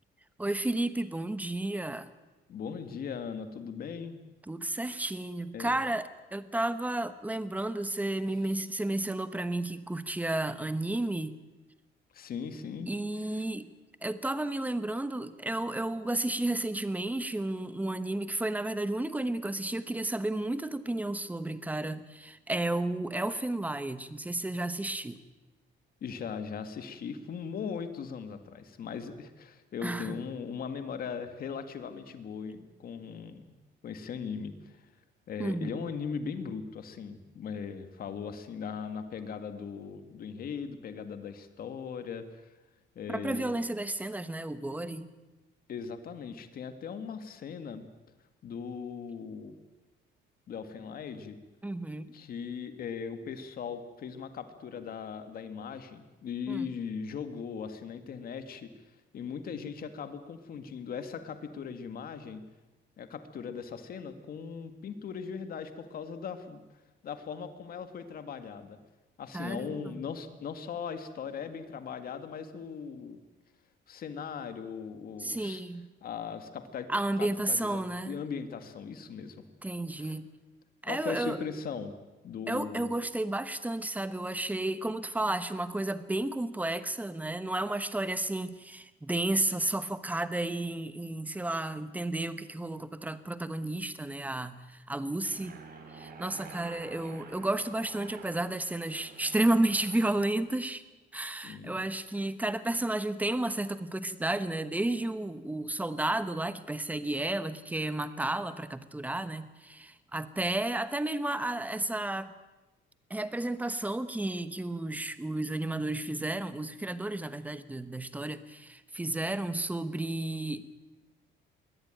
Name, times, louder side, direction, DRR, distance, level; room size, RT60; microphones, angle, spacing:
voice 1, 0.4-2.1 4.5-11.3 12.9-13.7 14.0-25.2 29.8-30.2 35.4-35.9 43.1-45.1 51.6-52.1 56.5-56.7 69.3-69.9 75.2-75.9 76.9-78.2 79.6-80.3 80.8-81.4 82.5-95.5 95.9-100.8 101.1-112.3 113.1-120.7, right 2 dB, 10° right, 12 dB, 1.0 m, -32 dB
voice 2, 2.5-4.2 5.5-5.8 12.1-12.9 13.3-13.4 26.0-33.5 33.8-34.8 35.3-42.5 43.0-43.5 45.7-47.8 48.4-49.5 50.5-51.4 52.1-58.7 59.1-62.4 63.0-66.6 67.0-68.8 69.2-73.2 73.9-75.6 76.0-76.9 77.2-77.8 78.1-79.4 80.0-80.1 80.9-81.9 82.2-82.9 101.4-101.8, left 6 dB, 50° left, 9 dB, 1.9 m, -39 dB
Aircraft, 95.2-100.4, right 4 dB, 50° right, 4.3 m, -49 dB
22.5 x 17.5 x 9.1 m, 1.1 s
cardioid pair, 150°, 20 cm